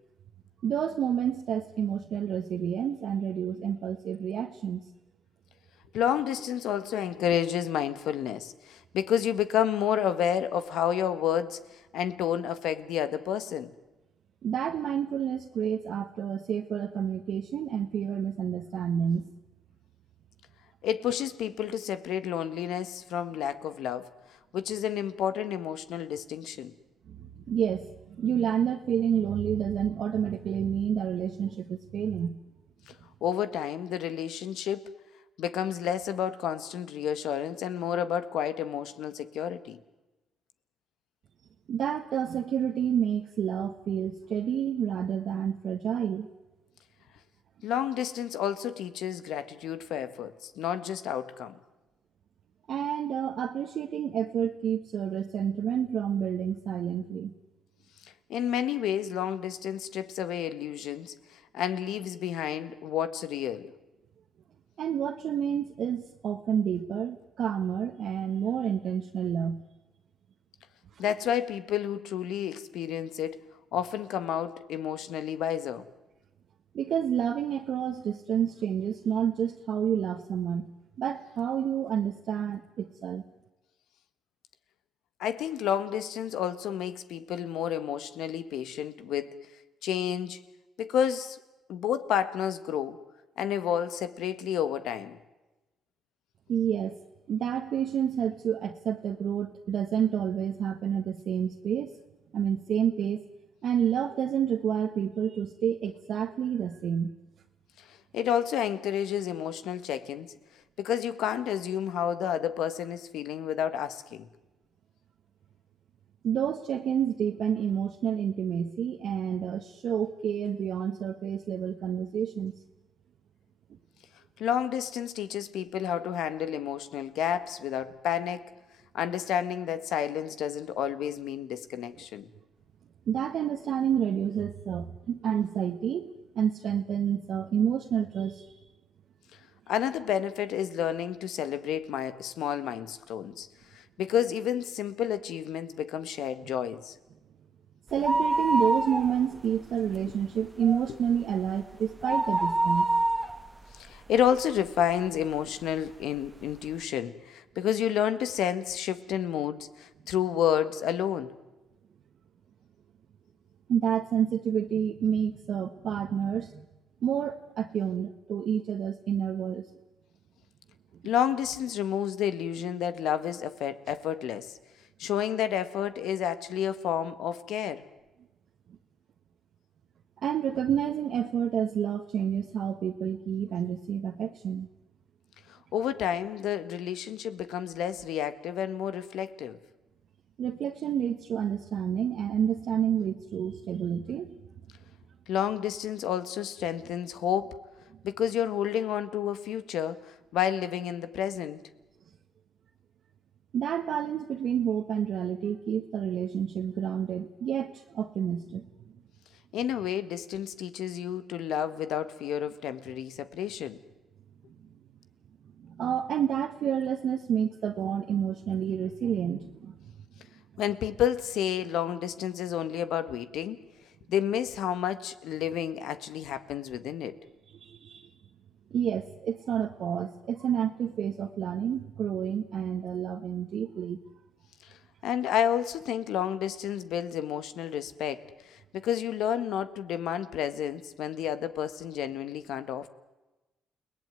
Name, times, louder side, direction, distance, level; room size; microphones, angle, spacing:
voice 1, 0.6-4.8 14.4-19.3 27.1-32.4 41.7-46.3 52.7-57.3 64.8-69.6 70.9-71.0 76.7-80.7 81.0-83.2 96.5-97.0 97.3-102.0 102.3-103.2 103.6-107.1 116.2-122.5 133.1-138.6 147.9-152.9 163.7-166.6 167.0-169.7 171.0-171.1 180.2-184.7 190.4-194.4 203.5-208.6 215.6-219.9 227.6-228.1 228.7-234.0, right 8 dB, 65° right, 1.5 m, -29 dB
voice 2, 5.9-13.7 20.8-24.1 24.5-26.7 33.2-34.9 35.4-39.8 47.6-51.6 58.0-63.7 71.0-73.4 73.7-75.9 85.2-89.4 89.8-90.4 90.8-91.4 91.7-93.0 93.4-95.2 107.8-110.3 110.8-114.3 124.4-128.5 128.9-132.3 139.7-147.0 153.7-161.3 171.0-174.6 175.0-177.8 185.5-189.6 195.3-197.6 198.0-201.6 209.5-213.8 220.6-223.6 224.1-227.2 234.6-234.8 235.0-238.2 238.5-242.9, left 9 dB, 85° left, 1.6 m, -30 dB
sound 1, 147.9-149.6 149.9-150.0 150.4-154.8 155.4-155.5 156.2-156.3 156.6-156.7, right 2 dB, 15° right, 1.7 m, -27 dB
29.5 x 18.5 x 9.4 m
cardioid pair, 90°, 0 cm